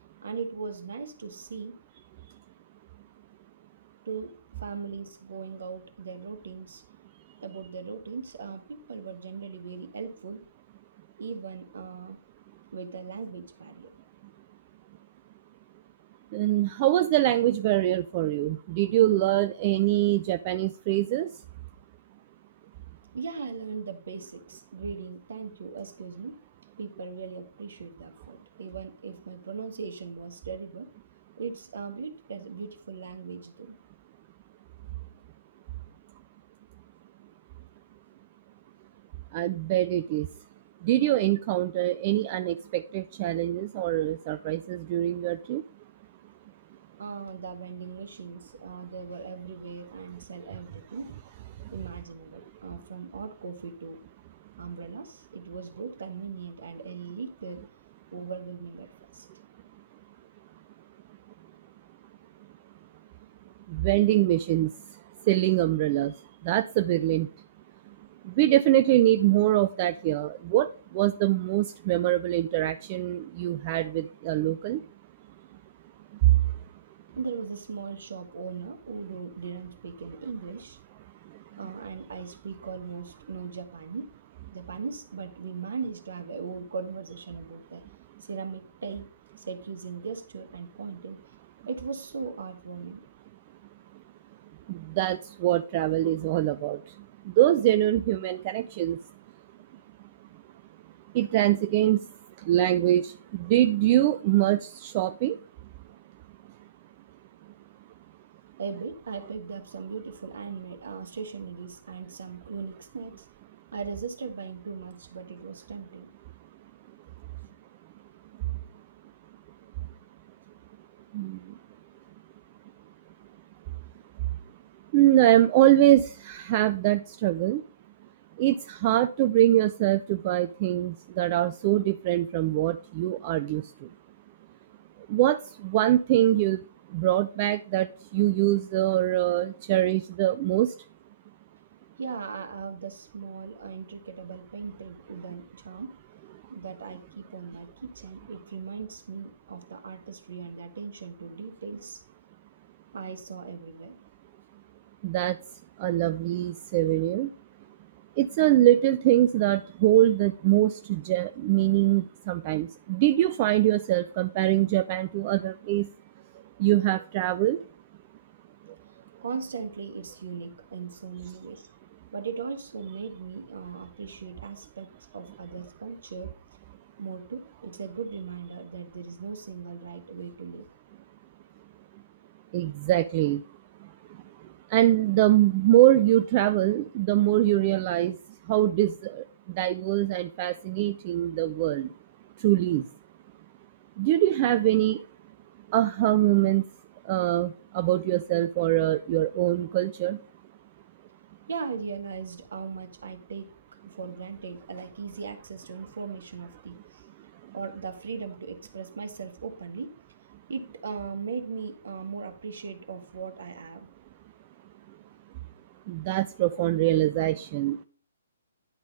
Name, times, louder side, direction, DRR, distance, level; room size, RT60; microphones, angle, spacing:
voice 1, 0.2-1.8 4.0-6.8 7.4-10.4 11.2-12.2 12.7-13.9 23.1-26.4 26.8-30.9 31.4-33.8 47.0-51.1 51.7-54.0 54.6-57.6 58.1-59.3 77.1-80.8 81.6-84.1 84.5-87.8 88.2-89.1 89.4-91.2 91.7-93.0 108.6-113.3 113.7-116.1 142.0-145.9 146.5-152.0 152.9-154.0 169.2-171.7 172.1-176.3 177.0-180.7 201.5-203.5 203.8-207.1 207.5-209.9 210.5-213.9, right 5 dB, 55° right, 8 dB, 1.4 m, -38 dB
voice 2, 16.3-21.3 39.3-40.3 40.8-45.6 63.7-64.7 65.3-66.1 66.4-67.3 68.3-70.7 70.9-74.8 76.2-76.4 94.7-96.8 97.4-99.0 101.1-102.0 102.5-105.4 121.1-121.4 124.9-127.6 128.4-133.6 135.1-136.6 136.9-137.9 138.1-140.7 155.0-155.4 155.8-157.3 158.2-165.9 166.6-167.6 182.5-183.4 184.7-188.2 188.5-189.2 189.6-191.9 192.4-192.8 194.0-195.0 195.7-196.6 197.1-200.2 215.9-217.8, right 14 dB, 35° right, 10 dB, 0.4 m, -23 dB
10.5 x 4.0 x 5.2 m, 0.39 s
figure-of-eight pair, 130°, 0 cm